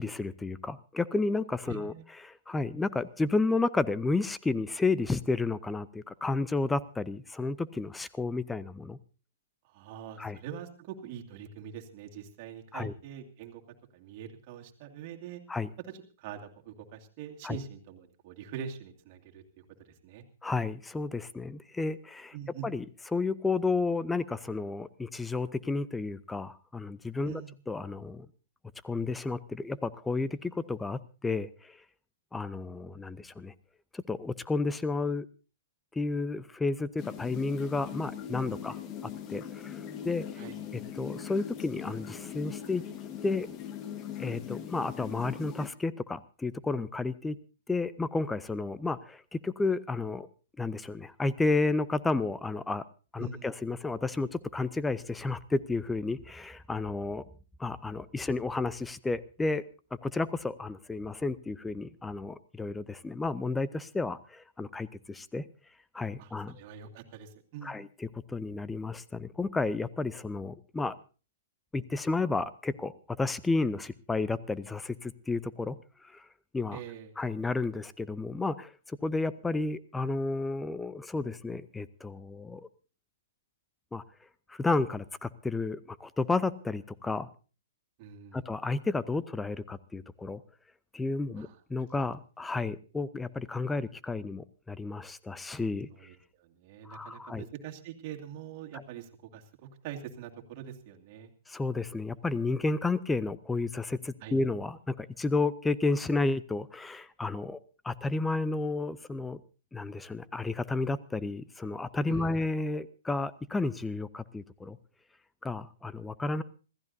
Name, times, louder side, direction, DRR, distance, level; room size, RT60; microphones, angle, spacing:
voice 1, 0.0-1.9 2.2-9.0 10.2-10.4 12.7-12.9 15.5-15.7 17.4-17.6 20.4-22.3 22.6-22.8 23.1-27.4 27.7-28.3 28.8-31.8 32.3-33.5 33.9-35.3 35.9-40.4 40.7-42.8 43.2-43.5 44.2-47.4 47.7-50.3 50.6-52.8 53.1-57.2 57.6-59.6 60.0-65.4 65.9-66.6 67.6-70.9 71.7-72.9 73.2-75.8 76.0-76.2 76.5-76.8 77.2-82.6 83.9-84.0 84.5-87.3 88.3-90.4 90.9-95.9 96.9-97.5 101.5-107.6 107.8-109.4 109.7-114.8 115.4-116.4, left 3 dB, 10° left, 17 dB, 0.7 m, -32 dB
voice 2, 1.7-2.0 9.6-13.6 13.9-15.4 15.8-20.2 22.3-22.7 27.2-27.5 40.4-40.6 53.2-53.5 66.2-67.7 76.7-77.1 88.0-88.5 91.4-91.6 96.0-101.3 104.2-104.4 112.1-112.4, right 8 dB, 40° right, 1 dB, 2.3 m, -44 dB
atmo-tapwater, 37.0-45.7, left 9 dB, 30° left, 1.5 m, -40 dB
26.5 x 14.5 x 2.7 m, 0.35 s
figure-of-eight pair, 115°, 0 cm